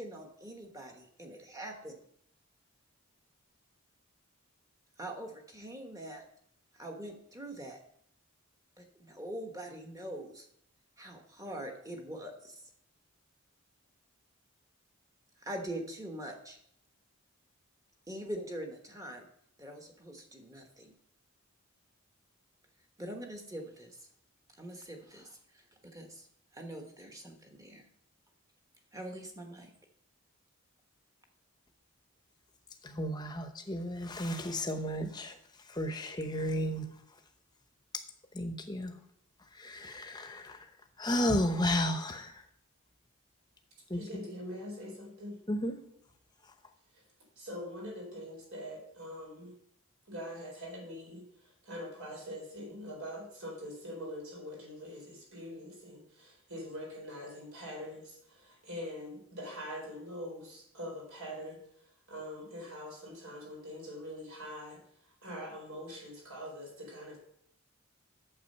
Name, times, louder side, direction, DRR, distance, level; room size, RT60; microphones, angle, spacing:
voice 1, 0.0-2.0 5.0-6.3 6.7-7.8 8.8-10.5 11.0-12.5 15.4-16.6 18.1-19.3 19.6-20.9 23.0-24.1 24.6-26.3 26.5-27.8 28.9-29.7, right 1 dB, 15° right, 3 dB, 1.1 m, -43 dB
voice 2, 32.8-35.4 35.7-36.8 38.3-38.9 39.5-40.6 41.0-42.4 43.9-44.0 45.5-45.8, left 1 dB, 20° left, 6 dB, 0.8 m, -33 dB
voice 3, 43.9-45.4 46.9-47.0 47.4-49.5 50.1-67.2, equal, 75° right, 0 dB, 3.9 m, -44 dB
8.7 x 7.4 x 5.4 m, 0.70 s
head